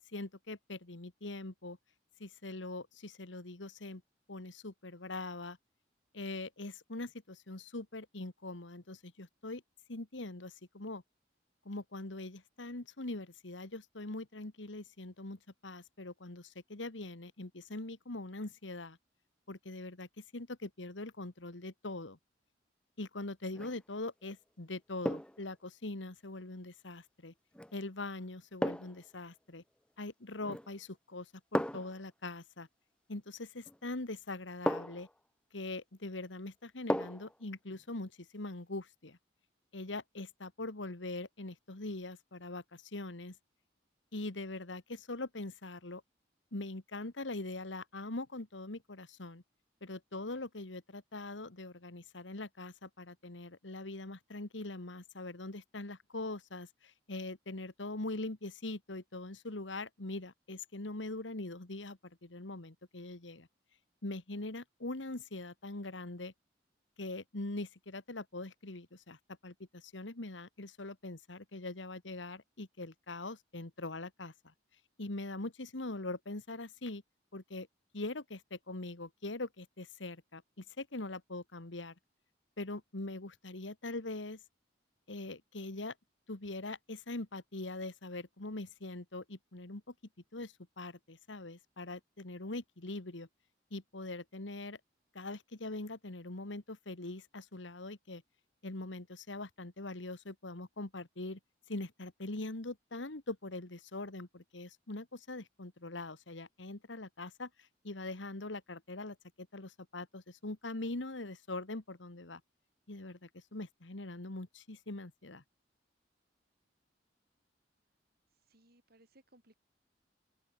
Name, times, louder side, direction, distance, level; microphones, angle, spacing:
voice 1, 0.1-1.8 2.2-4.0 4.3-5.6 6.1-9.6 9.9-11.0 11.7-19.0 19.5-22.2 23.0-27.3 27.7-29.6 30.0-32.7 33.1-35.1 35.5-39.2 39.7-43.4 44.1-46.0 46.5-49.4 49.8-63.5 64.0-66.3 67.0-69.2 69.4-74.5 75.0-77.0 77.3-77.7 77.9-81.9 82.6-84.4 85.1-85.9 86.3-89.8 90.3-93.3 93.7-94.8 95.1-98.2 98.6-101.4 101.7-107.5 107.8-112.4 112.9-115.4, left 2 dB, 85° left, 1.9 m, -42 dB
sound 1, 23.5-23.8 25.0-25.5 27.5-27.7 28.6-29.1 30.4-30.8 31.5-32.0 33.7-33.8 34.7-35.1 36.9-37.3 37.7-37.8, equal, 5° left, 1.5 m, -35 dB
voice 2, 118.3-119.6, right 1 dB, 55° right, 7.3 m, -65 dB
head